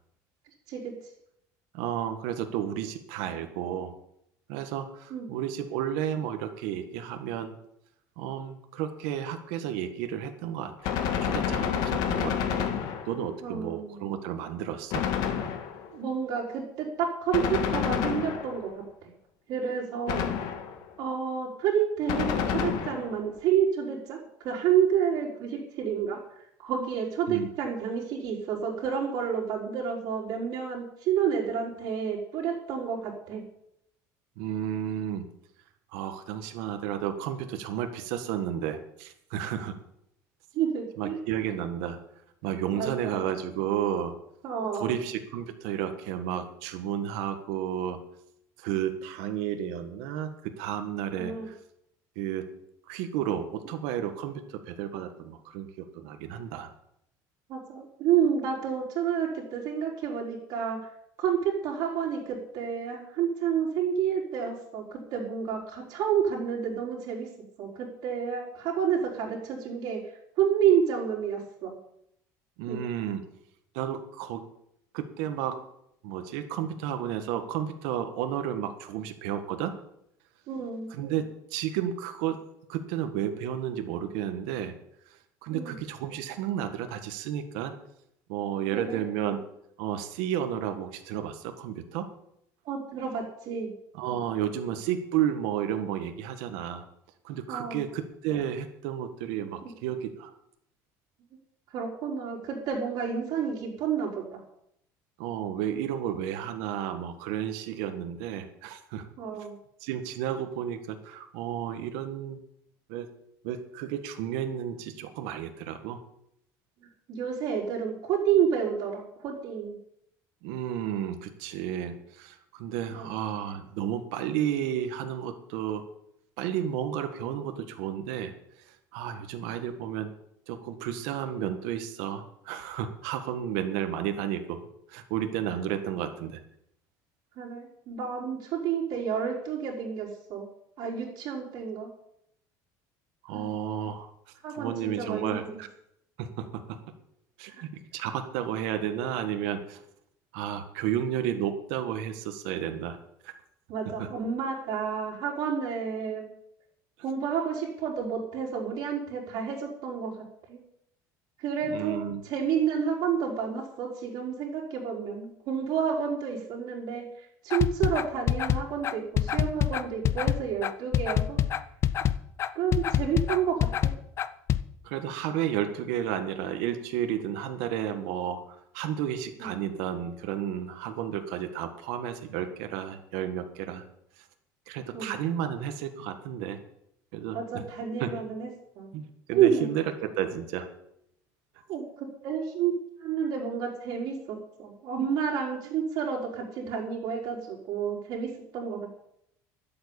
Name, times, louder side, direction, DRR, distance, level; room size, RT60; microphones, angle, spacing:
voice 1, 1.7-3.9 4.5-7.5 8.2-10.7 11.2-12.7 13.1-15.0 27.3-27.5 34.4-35.3 35.9-39.7 41.0-42.0 42.4-44.2 44.8-48.0 48.6-51.6 52.1-52.5 52.9-56.7 72.6-73.2 73.7-74.4 74.9-75.6 76.0-79.8 80.9-82.4 82.7-84.7 85.4-87.7 88.3-89.5 89.8-92.1 93.9-96.8 97.2-100.3 105.2-109.0 109.8-112.4 112.9-113.1 113.4-116.0 120.4-125.8 126.4-128.3 128.9-130.1 130.5-134.6 134.9-136.4 143.2-144.1 144.5-145.7 146.2-147.0 147.4-149.8 150.3-153.0 153.2-153.3 154.0-154.1 161.7-162.2 174.8-183.8 184.7-186.6 187.1-187.6 188.0-188.1 188.9-190.7, right 10 dB, 90° right, 8 dB, 1.7 m, -32 dB
Gunshot gunfire, 10.8-13.3 14.9-16.0 17.3-18.8 20.1-20.9 22.1-23.2, left 8 dB, 65° left, 1.8 m, -29 dB
voice 2, 13.4-14.1 15.9-18.7 19.0-19.1 19.5-20.2 21.0-26.2 26.6-33.4 40.5-41.2 41.4-41.5 42.7-43.2 44.4-44.9 51.1-51.5 57.5-60.8 61.2-67.3 67.6-70.0 70.4-71.7 72.7-72.8 80.5-80.9 85.5-85.8 88.7-89.0 92.6-93.7 97.5-97.8 101.7-104.4 109.2-109.6 117.1-119.8 122.9-123.1 137.4-140.5 140.8-141.9 143.3-143.5 144.4-145.5 147.4-147.5 153.7-156.3 157.0-160.1 160.5-160.6 161.4-162.0 162.2-171.4 172.5-173.9 179.4-179.5 184.9-185.1 187.3-188.5 188.8-188.9 189.3-189.6 191.7-198.9, right 8 dB, 55° right, -5 dB, 4.5 m, -29 dB
sound 1, 167.5-174.6, left 10 dB, 35° left, 0.6 m, -26 dB
12.5 x 7.8 x 8.8 m, 0.75 s
cardioid pair, 160°, 8 cm